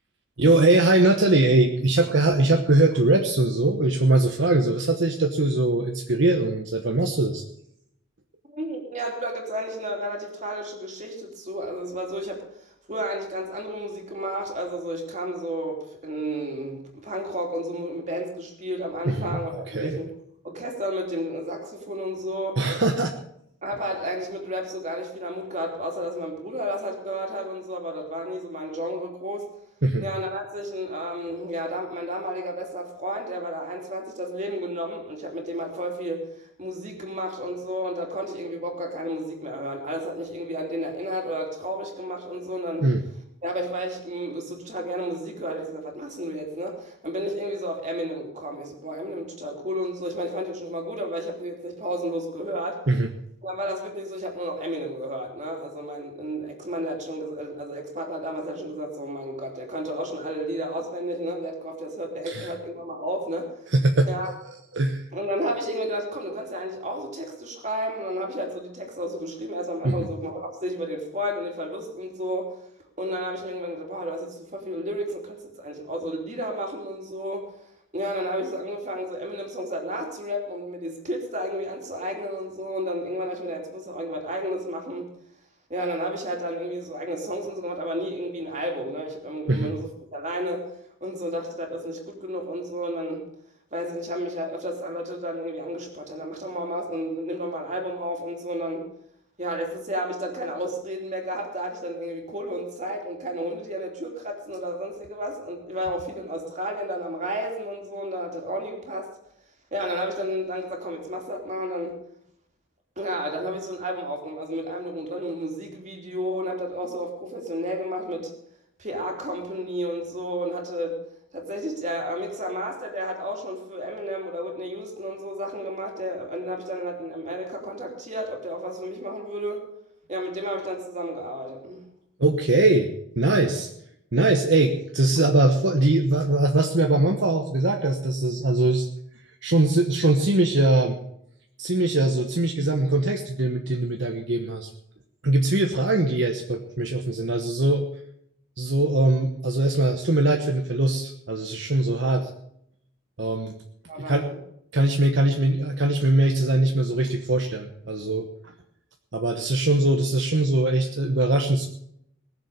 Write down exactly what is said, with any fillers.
Jo, hey, hi Nathalie, ey, ich habe ich hab gehört, du rappst und so. Ich wollte mal so fragen, so, was hat dich dazu so inspiriert und seit wann machst du das? Ja, du, da gibt es eigentlich eine relativ tragische Geschichte zu. Also es war so, ich habe früher eigentlich ganz andere Musik gemacht. Also so, ich kam so in Punkrock und so in Bands gespielt am Anfang, oder Okay. irgendwelchen Orchestern mit dem Saxophon und so. Habe halt eigentlich mit Rap so gar nicht viel am Mut gehabt, außer dass mein Bruder das halt gehört hat und so, aber das war nie so mein Genre groß. Ja, und dann hat sich ein, ähm, ja, dam- mein damaliger bester Freund, der war da einundzwanzig, das Leben genommen und ich habe mit dem halt voll viel Musik gemacht und so und da konnte ich irgendwie überhaupt gar keine Musik mehr hören. Alles hat mich irgendwie an den erinnert oder traurig gemacht und so und dann, Hm. ja, aber ich, weil ich ähm, so total gerne Musik gehört, ich gesagt, was machst du jetzt, ne? Dann bin ich irgendwie so auf Eminem gekommen. Ich so, boah, Eminem total cool und so. Ich meine, ich fand ihn schon immer gut, aber ich habe ihn jetzt nicht pausenlos gehört. Mhm. Dann war das wirklich so, ich habe nur noch Eminem gehört. Ne? Also mein ein Ex-Mann, der hat schon gesagt, also Ex-Partner damals hat schon gesagt, so mein Gott, der kannte auch schon alle Lieder auswendig, ne? Der hat gehofft, das hört, der hört irgendwann mal auf, ne? Ja. Und dann habe ich irgendwie gedacht, komm, du kannst ja eigentlich auch so Texte schreiben. Und dann habe ich halt so die Texte auch so geschrieben, erst am Anfang so Mhm. mal hauptsächlich über den Freund und den Verlust und so. Und dann habe ich mir irgendwann gedacht, boah, du hast jetzt so voll viele Lyrics und kannst jetzt eigentlich auch so Lieder machen und so. Ja, und dann habe ich so angefangen, so Eminem-Songs halt nachzurappen und mir die Skills da irgendwie anzueignen und so. Und dann irgendwann habe ich mir gedacht, jetzt muss ich auch irgendwas Eigenes machen. Ja, und dann habe ich halt dann irgendwie so eigene Songs und so gemacht, aber nie irgendwie ein Album. Ne? Ich habe irgendwie immer nur so Mhm. für mich alleine und so dachte, das ist nicht gut genug und so. Und dann, weiß ich nicht, haben mich halt öfters Leute dann irgendwie angesprochen, dann mach doch mal was und nimm doch mal ein Album auf und so. Und dann, ja, letztes Jahr habe ich dann keine Ausreden mehr gehabt, da hatte ich dann irgendwie Kohle und Zeit und keine Hunde, die an der Tür kratzen oder sonst irgendwas. Und ich war ja auch viel in Australien dann am Reisen und so und da hat das auch nie gepasst. Ja, und dann habe ich dann, dann gesagt, komm, jetzt machst du das mal und dann ja, dann habe ich so ein Album aufgenommen, also mit allem drum und dran, und ein Musikvideo und habe das auch so auf professionell gemacht mit P R-Company und so und hatte tatsächlich der Mixer Master, der hat auch schon für Eminem oder Whitney Houston und so Sachen gemacht, der, den habe ich dann halt in Amerika kontaktiert, ob der auch was für mich machen würde. Ja, mit dem habe ich dann zusammengearbeitet. Okay, nice. Nice, ey, das ist aber voll- die, wa- wa- was du mir beim Anfang auch gesagt hast, das ist also ist schon, zi- schon ziemlich, äh, ziemlich, also ziemlich gesamten Kontext, den, mit den du mir da gegeben hast. Gibt es viele Fragen, die jetzt für mich offen sind. Also so, so, ähm, also erstmal, es tut mir leid für den Verlust. Also es ist schon so hart. Ähm, Ja, kann, danke. kann ich mir, kann ich mir, kann ich mir, um ehrlich zu sein, nicht mehr so richtig vorstellen. Also, aber das ist schon so, das ist schon so echt äh, überraschend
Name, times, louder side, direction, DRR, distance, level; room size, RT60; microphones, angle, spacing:
voice 1, 0.4-7.4 19.0-19.4 19.7-20.0 22.6-23.2 29.8-30.1 42.8-43.0 52.9-53.1 62.3-62.5 63.7-64.3 64.7-65.0 69.8-70.1 89.5-89.7 132.2-132.9 133.2-133.7 134.1-138.9 139.4-141.0 141.6-144.7 145.2-147.9 148.6-152.3 153.2-153.5 154.1-154.2 154.7-158.3 159.1-161.7, right 2 dB, 60° right, 4 dB, 1.1 m, -21 dB
voice 2, 8.5-12.4 12.9-20.1 20.4-22.6 23.6-29.5 30.0-42.9 43.4-52.8 53.4-63.5 64.0-64.3 65.1-72.5 73.0-77.5 77.9-85.1 85.7-90.7 91.0-93.2 93.7-98.9 99.4-109.1 109.7-111.9 113.0-118.3 118.8-121.0 121.3-129.7 130.1-131.8 153.9-154.4, equal, 35° right, 2 dB, 3.1 m, -32 dB
20.0 x 7.3 x 7.0 m, 0.72 s
head